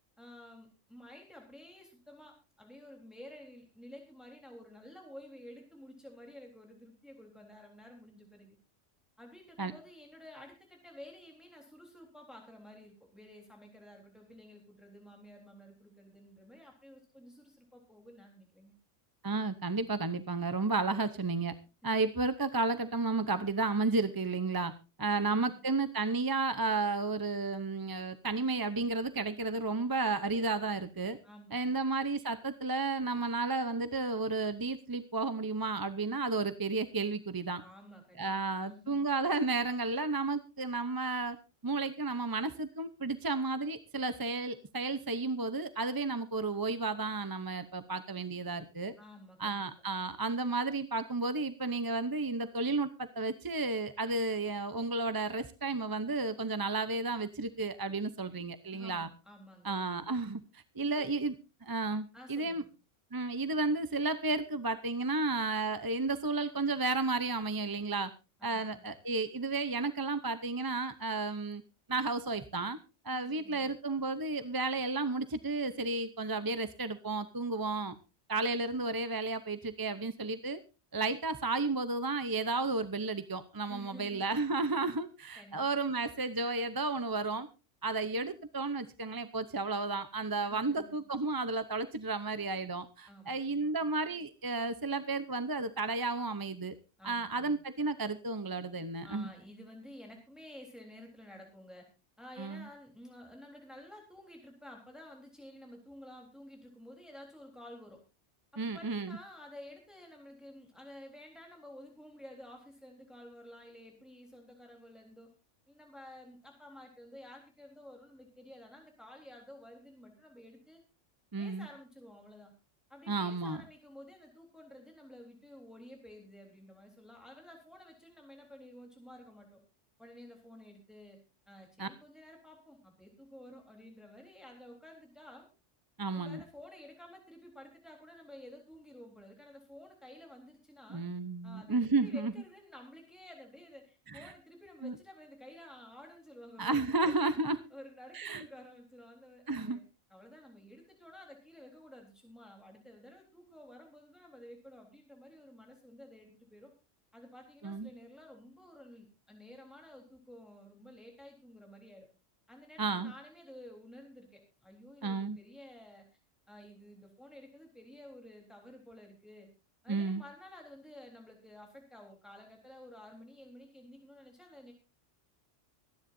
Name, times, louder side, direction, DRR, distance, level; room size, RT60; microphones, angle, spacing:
voice 1, 0.2-8.6 9.2-18.7 21.8-21.9 25.0-25.6 31.2-31.8 37.6-39.1 49.0-49.7 58.7-59.8 60.8-61.1 62.1-62.7 68.4-68.9 73.1-73.7 83.7-84.2 85.4-85.8 90.5-91.0 93.1-93.7 97.0-97.6 99.0-101.9 102.2-108.0 108.5-115.3 115.7-120.8 121.4-122.5 122.9-129.6 130.0-131.2 131.5-135.5 136.1-141.0 141.4-147.4 147.7-149.8 150.1-156.7 157.1-162.1 162.5-166.1 166.5-169.5 169.8-174.7, left 1 dB, ahead, 1 dB, 3.6 m, -52 dB
voice 2, 19.2-21.5 21.8-24.7 25.0-31.2 31.5-37.6 38.2-41.4 41.6-48.9 49.4-59.1 59.6-61.3 61.6-62.6 63.1-68.1 68.4-71.6 71.9-72.8 73.0-77.9 78.3-80.6 80.9-87.5 87.8-96.7 97.0-99.3 102.4-102.6 108.6-109.2 121.3-121.7 123.1-123.6 131.8-131.9 136.0-136.4 140.9-142.3 144.1-144.3 144.8-145.0 146.6-147.6 148.1-148.4 149.5-149.8 157.6-157.9 162.8-163.1 165.0-165.4 169.9-170.2, right 3 dB, 25° right, 11 dB, 0.6 m, -32 dB
24.5 x 10.5 x 2.6 m, 0.30 s
omnidirectional pair, 1.3 m